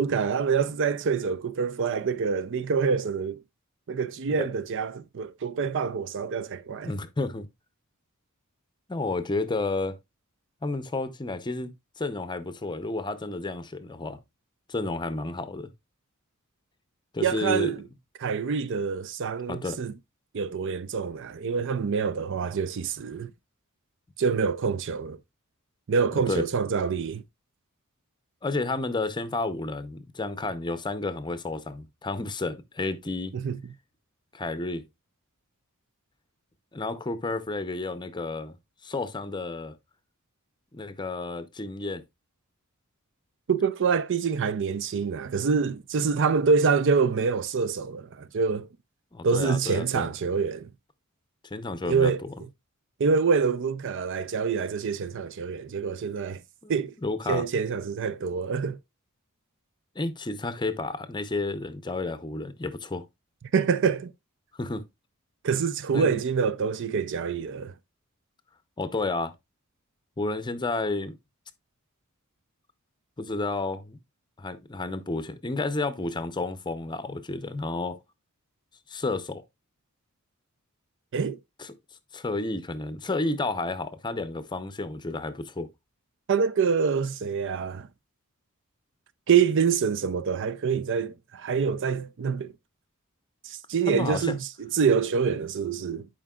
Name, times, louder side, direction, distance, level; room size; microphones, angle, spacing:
voice 1, 0.0-3.4 3.9-6.9 17.2-17.8 18.2-19.9 20.3-23.3 24.2-25.2 25.9-27.2 33.3-33.6 43.5-48.7 49.2-50.7 51.8-52.2 53.0-56.4 56.7-56.9 57.3-58.8 63.5-64.1 65.4-67.7 81.1-81.4 86.3-87.9 89.3-92.5 93.4-96.1, right 5 dB, 55° right, 0.5 m, -26 dB
voice 2, 6.8-7.5 8.9-10.0 10.6-14.2 14.7-15.7 17.1-17.7 19.5-19.8 26.2-26.5 28.4-33.3 34.3-34.9 36.7-38.6 38.8-39.7 40.7-42.0 49.1-50.1 51.5-52.3 56.6-56.7 57.0-57.4 60.0-63.0 64.6-64.8 65.9-66.1 68.8-69.3 70.2-71.2 73.2-74.0 74.4-78.0 78.9-79.4 81.6-81.7 82.1-85.7 93.9-94.4, left 2 dB, 20° left, 0.6 m, -31 dB
11.0 x 5.0 x 2.3 m
head